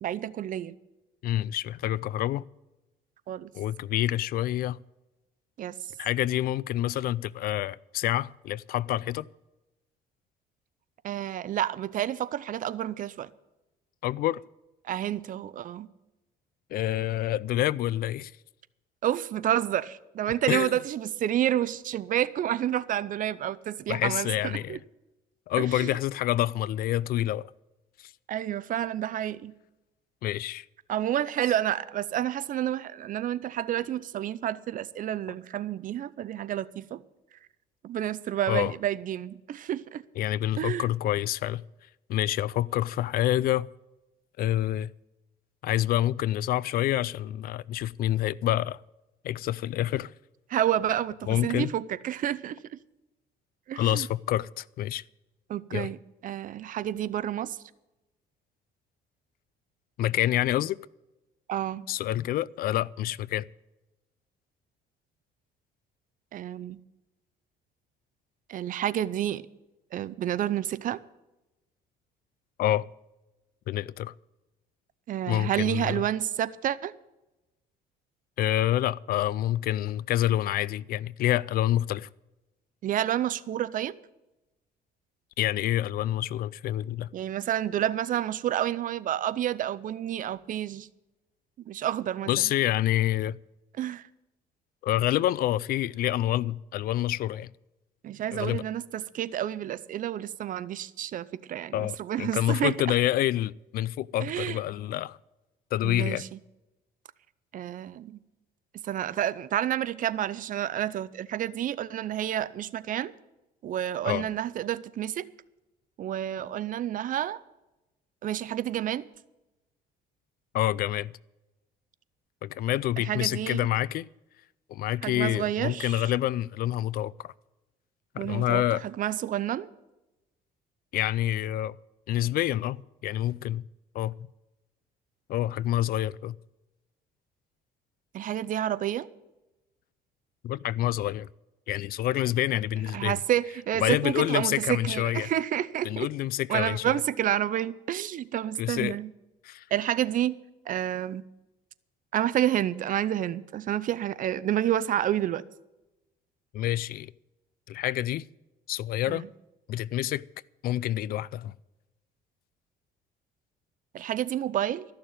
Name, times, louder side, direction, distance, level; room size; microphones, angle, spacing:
voice 1, 0.0-0.8 3.3-3.5 5.6-5.7 11.0-13.3 14.8-15.9 19.0-24.8 25.6-25.9 28.3-29.5 30.9-37.0 37.8-40.0 40.6-40.8 50.5-52.6 53.7-54.1 55.5-56.0 56.2-57.6 61.5-61.8 66.3-66.8 68.5-69.4 69.9-71.0 75.1-76.9 82.8-84.0 87.1-90.9 91.7-92.3 93.8-94.0 98.0-102.7 104.2-104.6 105.8-106.4 107.5-108.2 108.9-113.1 113.6-115.3 116.0-117.4 118.2-119.1 123.0-123.6 125.0-126.1 128.2-129.7 138.1-139.1 142.9-146.1 146.5-149.1 149.7-150.4 150.7-151.2 152.1-155.4 159.1-159.2 163.9-164.8, right 11 dB, 50° right, 0.6 m, -29 dB
voice 2, 1.2-2.4 3.5-4.8 6.0-9.3 14.0-14.4 16.7-18.3 20.5-20.7 23.9-24.8 25.5-27.5 30.2-30.7 38.5-38.7 40.2-41.6 42.1-43.7 44.4-44.9 45.6-48.8 49.2-50.1 51.3-51.7 53.7-55.0 55.7-55.9 60.0-60.8 61.9-63.5 72.6-72.9 73.7-74.1 75.3-76.0 78.4-82.1 85.4-87.1 92.3-93.4 94.8-97.5 98.3-98.6 101.7-105.2 105.7-106.2 114.0-114.3 120.5-121.1 122.4-124.1 124.7-127.3 128.1-128.8 130.9-131.8 132.1-132.8 133.0-133.6 133.9-134.1 135.3-136.4 140.4-141.3 141.7-143.1 143.8-145.3 145.8-147.0 148.6-149.0 149.4-149.6 156.5-157.1 157.7-158.3 158.7-159.3 159.7-160.2 160.6-161.5, left 13 dB, 60° left, 0.4 m, -27 dB
13.5 x 6.7 x 9.0 m
cardioid pair, 110°, 17 cm